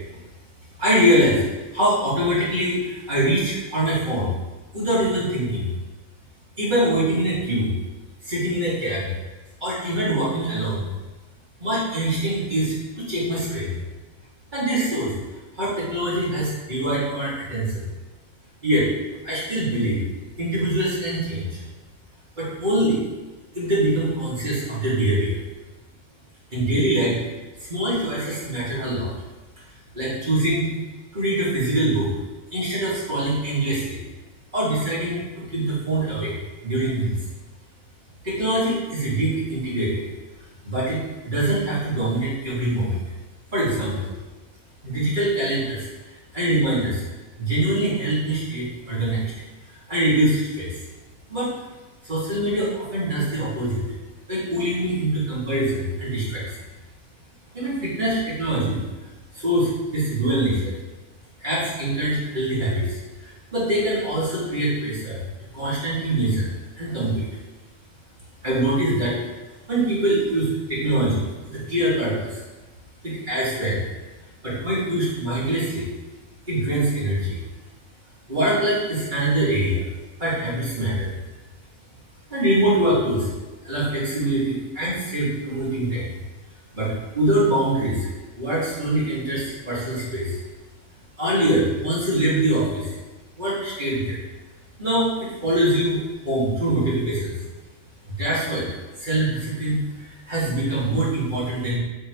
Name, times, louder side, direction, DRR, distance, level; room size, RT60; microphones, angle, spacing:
voice 1, 0.8-1.5 1.7-4.3 4.7-5.7 6.6-7.7 8.2-9.1 9.6-10.9 11.6-13.8 14.5-15.1 15.6-17.9 18.6-18.9 19.2-20.0 20.4-21.6 22.4-23.0 23.5-25.4 26.5-27.2 27.7-29.1 29.9-30.7 31.1-32.1 32.5-34.0 34.5-36.3 36.6-37.2 38.2-40.0 40.6-43.0 43.5-44.1 44.8-45.9 46.3-47.0 47.4-49.3 49.9-50.8 51.3-51.5 52.0-53.8 54.3-56.6 57.5-58.8 59.3-60.8 61.4-65.2 65.5-66.5 66.8-67.3 68.4-69.1 69.7-72.4 73.0-73.9 74.4-75.9 76.5-77.4 78.3-79.8 80.2-81.1 82.3-83.3 83.6-86.1 86.7-88.1 88.3-90.4 91.2-92.9 93.4-94.2 94.8-97.4 98.1-98.7 99.0-101.8, right 1 dB, 40° right, -8 dB, 2.4 m, -23 dB
7.5 x 4.5 x 3.1 m, 1.2 s
omnidirectional pair, 1.3 m